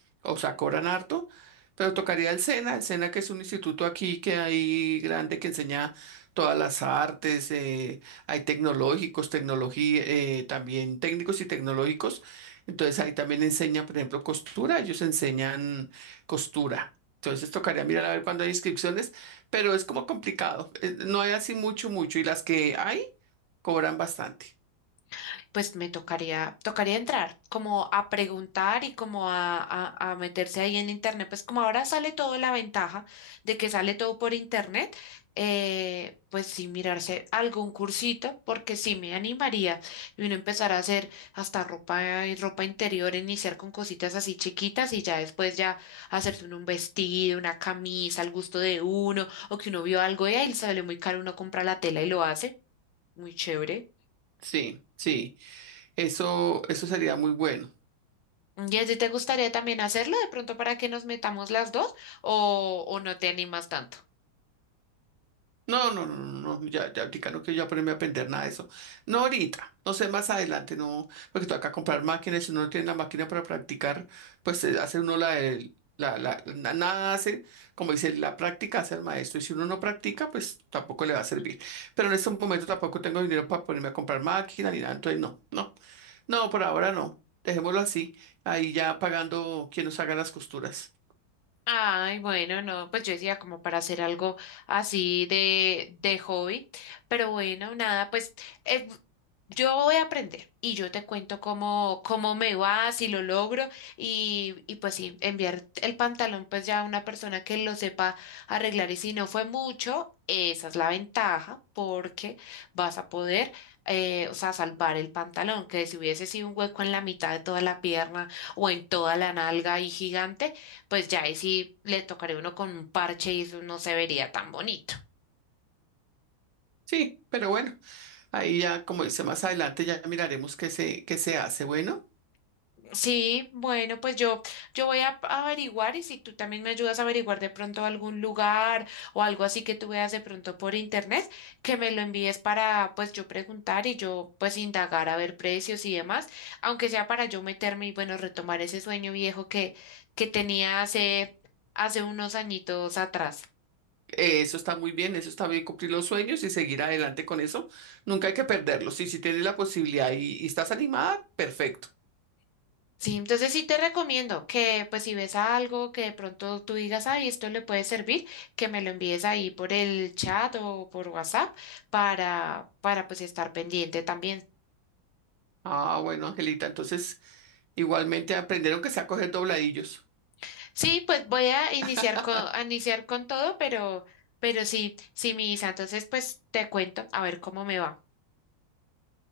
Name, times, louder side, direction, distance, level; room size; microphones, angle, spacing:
voice 1, 0.2-16.9 17.2-23.1 23.6-24.5 54.4-57.7 65.7-75.7 76.0-87.1 87.4-90.9 126.9-127.1 127.3-132.0 154.2-161.7 175.6-180.0 182.0-182.1 182.3-182.4, right 8 dB, 70° right, 1.1 m, -29 dB
voice 2, 25.1-52.5 53.2-53.8 58.6-64.0 91.7-99.0 99.6-110.0 110.3-125.0 132.8-151.3 151.8-153.5 163.0-174.4 180.4-184.0 184.4-187.9, left 10 dB, 80° left, 1.3 m, -29 dB
7.7 x 2.6 x 2.6 m
omnidirectional pair, 2.2 m